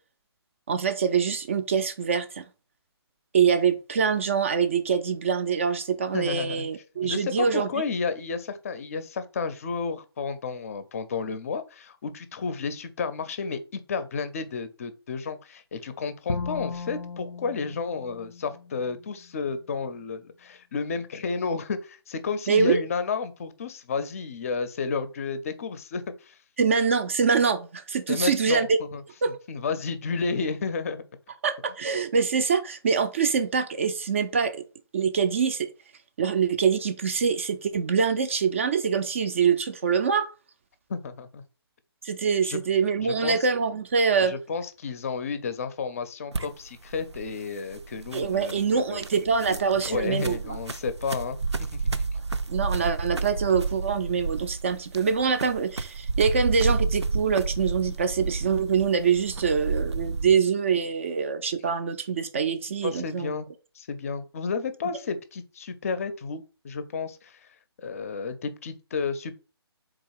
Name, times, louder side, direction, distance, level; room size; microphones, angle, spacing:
voice 1, 0.7-2.4 3.3-7.7 22.5-22.8 26.6-28.8 29.2-29.3 31.4-34.6 34.9-35.7 36.2-40.3 42.0-44.3 48.1-50.6 52.5-63.3, right 6 dB, 30° right, 0.3 m, -24 dB
voice 2, 6.1-6.7 7.0-26.4 28.1-29.0 29.5-31.0 40.9-41.4 42.4-42.6 43.0-43.4 44.2-49.0 49.5-49.6 49.9-51.8 62.8-63.5 63.8-67.4 67.8-69.3, left 5 dB, 35° left, 0.5 m, -32 dB
Bowed string instrument, 16.3-19.4, left 4 dB, 85° left, 0.5 m, -36 dB
sound 1, 46.3-60.3, right 4 dB, 90° right, 0.5 m, -31 dB
3.8 x 2.8 x 4.7 m
figure-of-eight pair, 145°, 14 cm